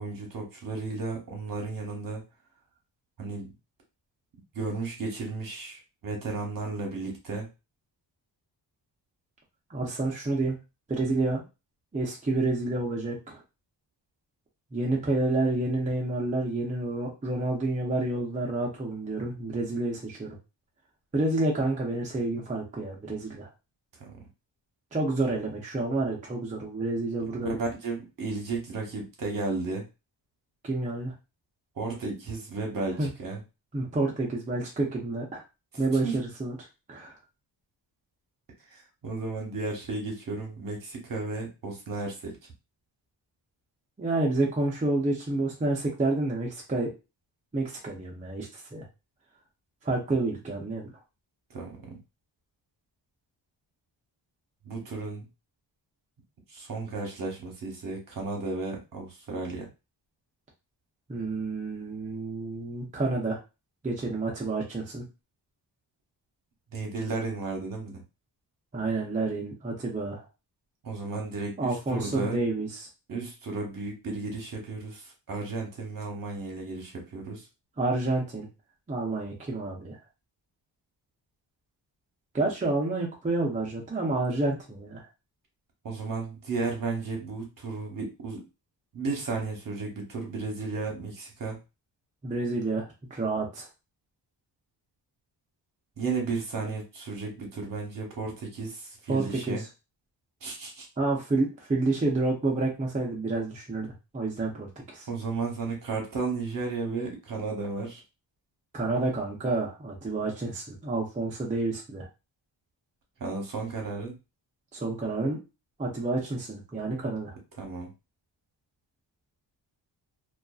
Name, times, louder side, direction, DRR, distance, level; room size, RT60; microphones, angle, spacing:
voice 1, 0.0-2.2 3.2-3.5 4.5-7.5 24.0-24.3 27.3-29.8 31.8-33.4 35.7-36.2 38.7-42.4 51.5-52.0 54.6-55.3 56.5-59.7 66.7-68.0 70.8-72.4 73.1-77.4 85.8-88.4 88.9-91.6 96.0-99.6 100.4-100.9 105.1-108.0 113.2-114.1 117.6-117.9, right 3 dB, 45° right, 1 dB, 0.9 m, -34 dB
voice 2, 9.7-10.6 10.9-11.4 11.9-13.4 14.7-20.3 21.1-23.5 24.9-27.6 30.6-31.1 33.0-33.1 33.7-35.4 35.8-36.6 36.9-37.2 44.0-46.9 47.5-48.9 49.8-50.9 61.1-63.4 63.8-65.1 68.7-70.2 71.6-72.9 77.8-78.5 78.9-80.0 82.3-85.0 92.2-93.7 99.1-99.6 101.0-105.1 108.7-112.1 114.7-115.4 115.8-117.3, right 2 dB, 15° right, -3 dB, 0.5 m, -29 dB
2.5 x 2.3 x 2.3 m, 0.27 s
wide cardioid pair, 165°, 44 cm